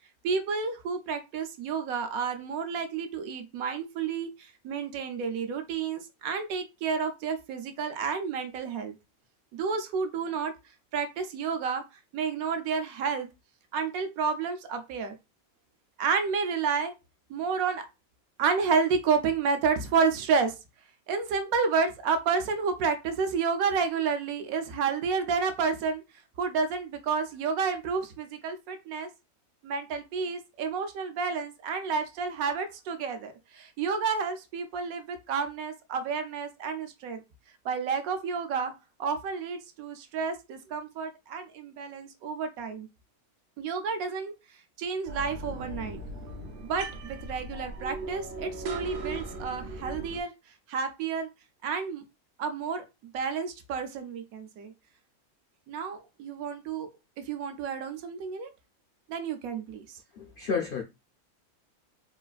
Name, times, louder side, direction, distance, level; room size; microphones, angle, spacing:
voice 1, 0.2-8.9 9.5-10.5 10.9-13.3 13.7-15.2 16.0-16.9 17.3-17.9 18.4-20.6 21.1-26.0 26.4-29.1 29.6-37.2 37.6-38.7 39.0-42.9 43.6-46.0 46.6-51.3 51.6-52.0 52.4-54.7 55.7-56.9 57.2-58.5 59.1-60.0, right 5 dB, 80° right, 1.1 m, -30 dB
sound 1, 45.1-50.2, right 2 dB, 60° right, 0.5 m, -38 dB
voice 2, 60.1-60.8, left 5 dB, 75° left, 0.5 m, -30 dB
3.8 x 2.3 x 2.4 m
omnidirectional pair, 1.5 m